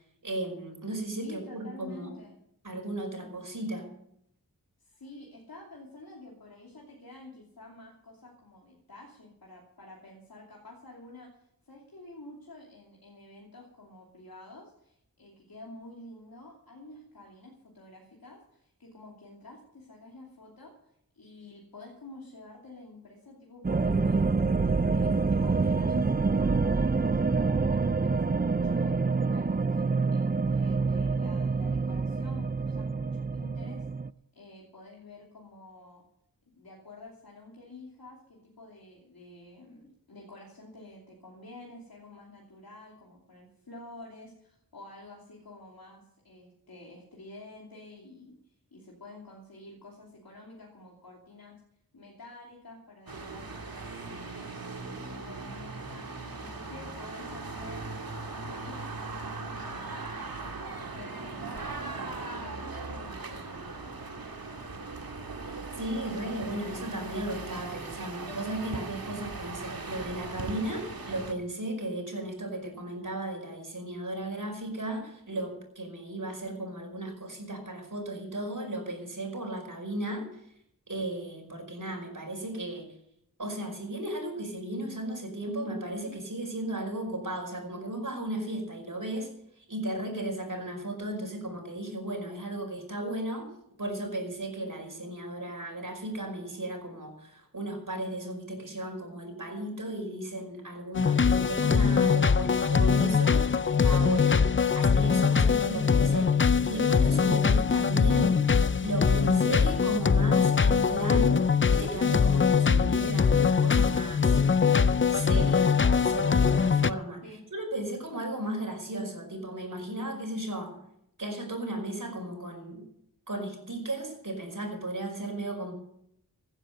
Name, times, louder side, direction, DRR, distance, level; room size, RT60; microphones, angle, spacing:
voice 1, 0.2-2.1 2.6-3.9 65.8-80.3 80.9-82.9 83.4-89.3 89.6-93.5 93.8-106.3 106.6-108.4 108.8-111.4 111.7-114.4 115.1-117.2 117.5-120.8 121.2-122.9 123.3-125.7, right 1 dB, 60° right, 4 dB, 5.0 m, -35 dB
voice 2, 1.2-2.4 4.8-24.3 24.6-29.0 29.3-33.9 34.3-36.0 36.5-51.6 51.9-57.9 58.2-58.9 59.2-64.0 117.2-117.4, left 2 dB, 75° left, -2 dB, 2.9 m, -49 dB
sound 1, 23.6-34.1, right 4 dB, 25° right, 0.5 m, -26 dB
sound 2, 53.1-71.3, right 3 dB, 75° right, 2.0 m, -39 dB
sound 3, 100.9-116.9, left 6 dB, 35° left, 0.5 m, -23 dB
15.5 x 10.0 x 6.6 m, 0.74 s
wide cardioid pair, 45°, 36 cm